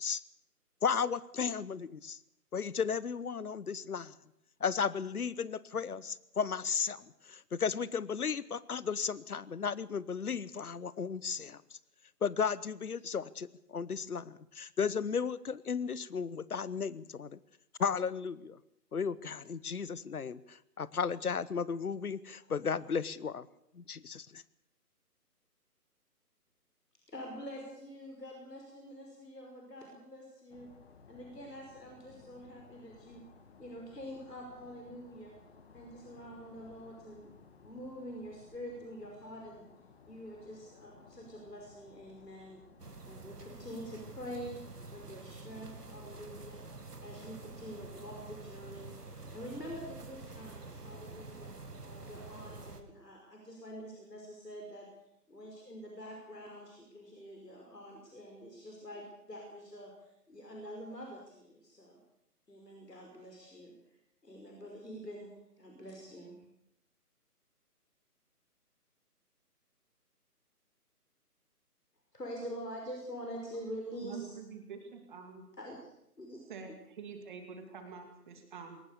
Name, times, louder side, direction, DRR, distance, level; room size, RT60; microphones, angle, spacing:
voice 1, 0.8-2.2 2.5-4.1 4.6-11.6 12.2-17.4 17.8-18.6 18.9-23.5 23.7-24.4, left 6 dB, 70° left, 19 dB, 1.1 m, -34 dB
voice 2, 27.1-30.7 31.1-33.2 33.6-35.3 35.7-37.3 37.6-39.6 40.1-42.6 43.0-46.6 47.0-51.5 51.9-54.9 55.3-62.0 62.5-64.0 64.2-65.3 65.6-66.4 72.1-74.3 75.6-75.9 76.2-76.4, equal, 90° left, 0 dB, 5.9 m, -46 dB
sound 1, 30.5-42.9, left 5 dB, 40° left, 2.5 m, -58 dB
sound 2, 42.8-52.8, right 3 dB, 80° right, 2.7 m, -48 dB
voice 3, 74.0-75.4 76.5-78.8, right 5 dB, 30° right, 5 dB, 2.7 m, -47 dB
21.5 x 18.5 x 6.9 m, 0.79 s
figure-of-eight pair, 150°, 47 cm